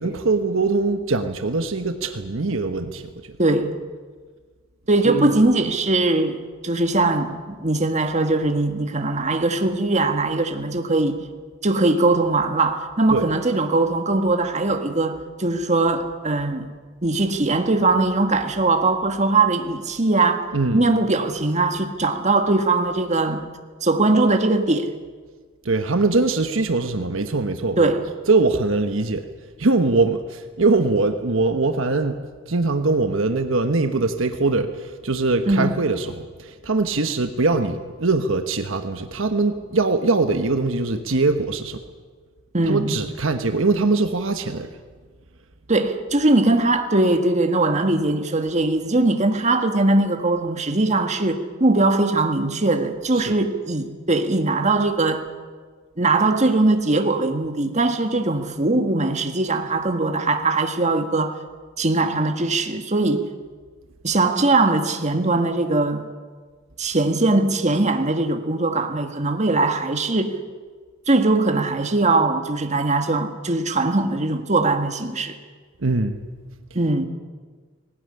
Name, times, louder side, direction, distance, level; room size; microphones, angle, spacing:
voice 1, 0.0-3.3 5.0-5.4 13.1-13.3 20.5-20.8 25.6-27.9 28.3-29.3 29.6-32.2 32.5-41.8 42.7-44.7 53.1-53.3 75.8-76.2, right 3 dB, 70° right, 1.3 m, -22 dB
voice 2, 3.4-3.8 4.9-11.2 11.6-16.7 17.0-23.4 23.8-24.9 27.8-28.1 35.5-35.8 42.5-43.0 45.7-55.3 56.0-61.3 61.8-63.3 64.0-66.1 66.8-70.4 71.1-75.4 76.7-77.0, right 2 dB, 35° right, 1.8 m, -21 dB
19.5 x 18.0 x 9.9 m
head